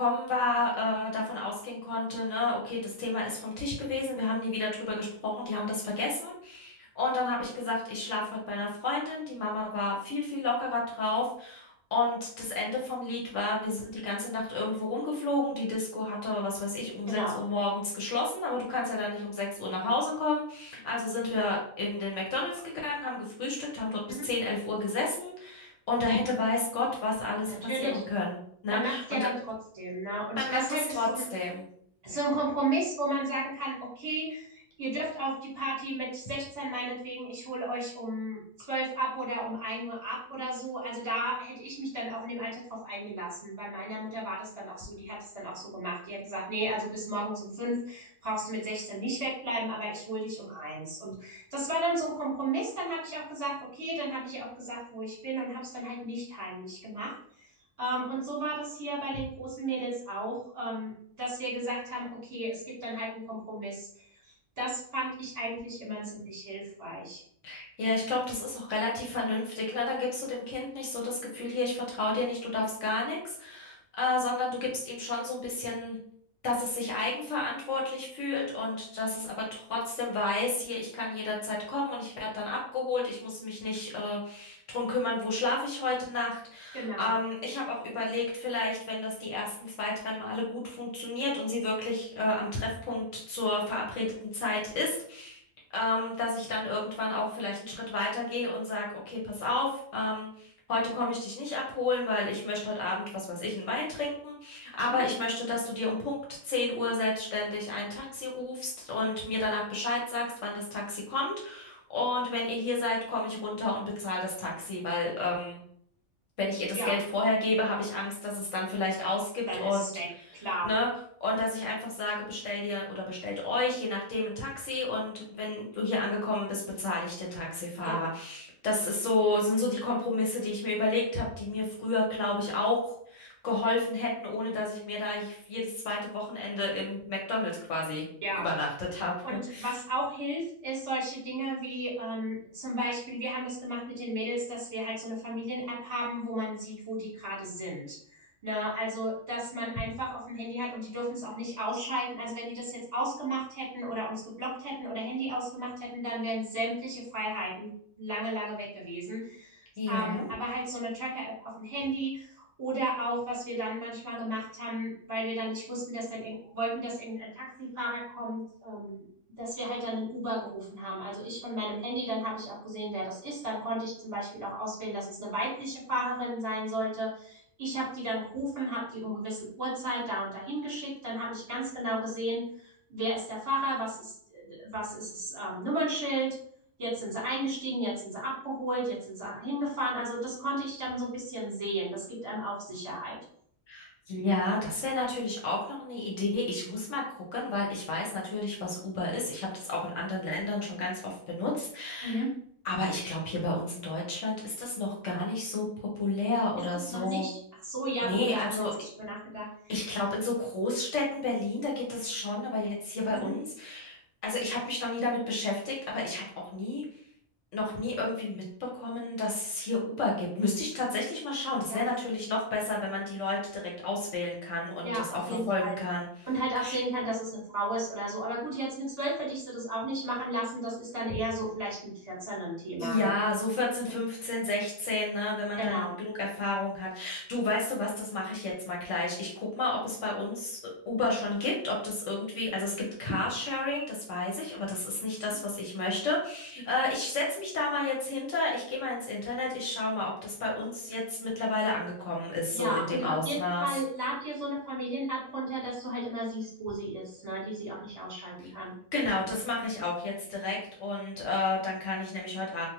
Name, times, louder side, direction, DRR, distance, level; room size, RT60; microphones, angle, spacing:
voice 1, 0.0-29.3 30.4-31.7 65.8-66.1 67.4-76.0 76.4-95.4 95.7-115.6 116.4-119.9 120.4-120.9 121.2-138.1 138.4-139.7 159.8-160.3 193.7-202.2 202.6-207.3 208.0-208.7 209.7-216.2 216.5-216.8 217.5-226.3 226.6-226.8 232.8-239.3 239.6-240.6 240.9-242.7 243.0-253.7 258.9-262.7, left 2 dB, 75° left, -2 dB, 1.0 m, -31 dB
voice 2, 27.7-28.0 28.7-29.3 29.7-31.2 32.0-38.4 38.7-57.1 57.8-60.9 61.2-63.9 64.6-67.2 86.7-87.1 104.8-105.0 116.7-116.9 119.5-120.1 120.3-120.7 127.8-128.0 138.2-138.5 139.2-157.7 158.0-159.6 159.9-162.3 162.6-169.0 169.4-186.3 186.8-193.2 202.0-202.3 206.9-207.4 207.7-209.5 209.8-209.9 213.1-213.3 221.7-221.8 224.8-225.8 226.3-233.1 235.6-235.9 252.5-258.7, right 1 dB, 30° right, -6 dB, 1.2 m, -34 dB
2.4 x 2.4 x 2.8 m, 0.63 s
omnidirectional pair, 1.3 m